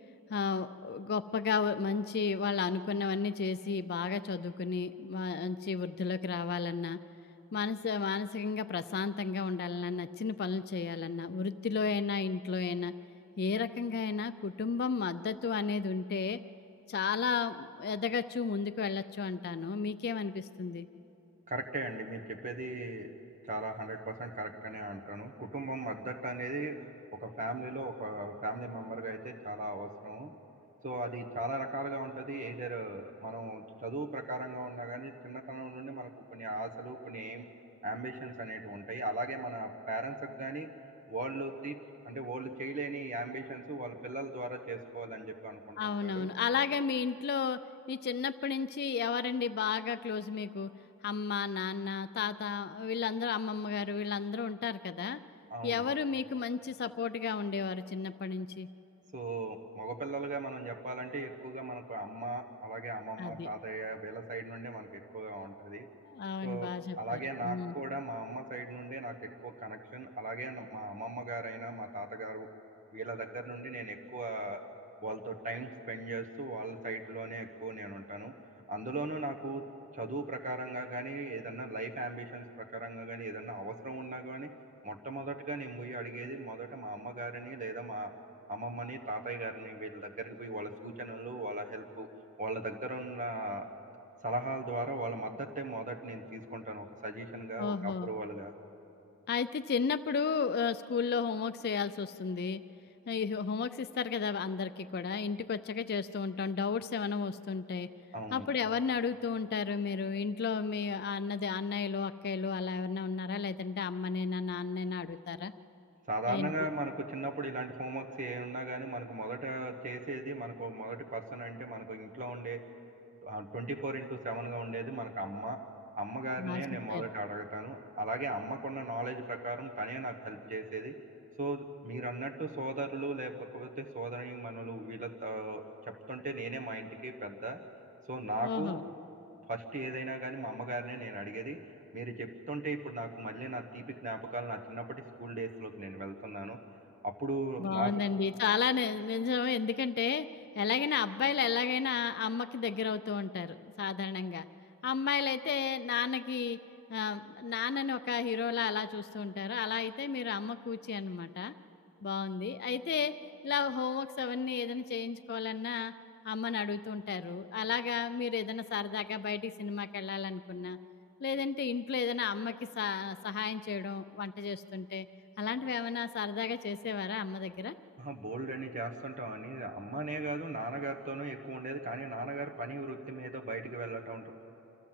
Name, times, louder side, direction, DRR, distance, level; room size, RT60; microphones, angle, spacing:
voice 1, 0.3-7.0 7.5-12.9 13.4-16.4 16.9-20.9 45.8-47.6 47.9-50.7 51.0-55.2 55.6-58.7 63.2-63.5 66.0-67.7 97.6-98.1 99.3-102.6 103.1-107.9 108.3-115.5 116.3-116.5 126.4-126.6 126.9-127.0 138.4-138.8 147.6-150.3 150.6-154.5 154.8-156.6 156.9-161.5 162.0-163.1 163.4-165.9 166.2-170.8 171.2-175.1 175.4-177.8, left 6 dB, 45° left, 12 dB, 0.4 m, -33 dB
voice 2, 21.5-23.1 23.4-26.8 27.2-30.3 30.8-37.4 37.8-40.7 41.1-41.8 42.0-46.3 55.5-55.9 59.1-65.9 66.4-66.7 66.9-72.5 72.9-74.6 75.0-78.3 78.7-79.6 79.9-84.5 84.8-88.1 88.5-92.1 92.4-93.7 94.2-98.5 108.1-108.5 116.0-122.6 123.2-125.6 126.0-130.9 131.4-137.6 138.1-138.8 139.5-141.6 141.9-146.6 147.0-147.9 178.0-184.3, right 2 dB, 35° right, 5 dB, 1.3 m, -38 dB
26.5 x 14.0 x 7.5 m, 3.0 s
head